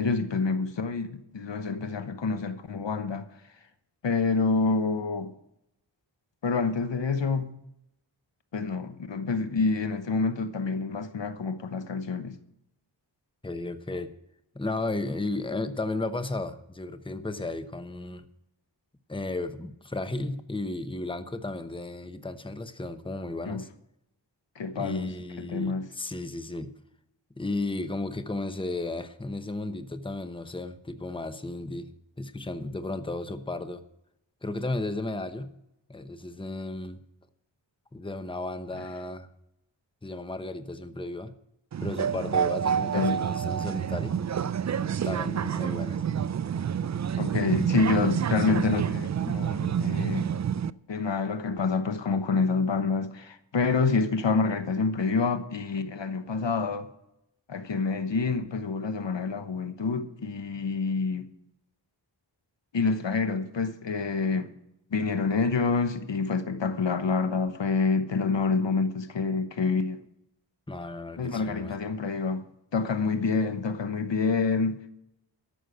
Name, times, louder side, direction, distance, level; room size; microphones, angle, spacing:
voice 1, 0.0-3.3 4.0-5.3 6.4-7.5 8.5-12.4 23.5-23.6 24.6-25.9 42.9-43.2 47.2-50.3 50.9-56.9 57.5-61.3 62.7-64.5 64.9-70.0 71.2-72.4 72.7-74.8, left 4 dB, 70° left, 1.1 m, -27 dB
voice 2, 13.4-14.1 14.5-18.2 19.1-23.7 24.7-26.7 27.4-33.8 34.4-35.5 35.9-37.0 37.9-39.3 40.0-41.3 41.8-44.2 45.0-46.0 70.7-71.8, left 2 dB, 10° left, 0.9 m, -34 dB
sound 1, 41.7-50.7, right 8 dB, 40° right, 0.4 m, -28 dB
13.5 x 6.5 x 7.9 m
wide cardioid pair, 55°, 45 cm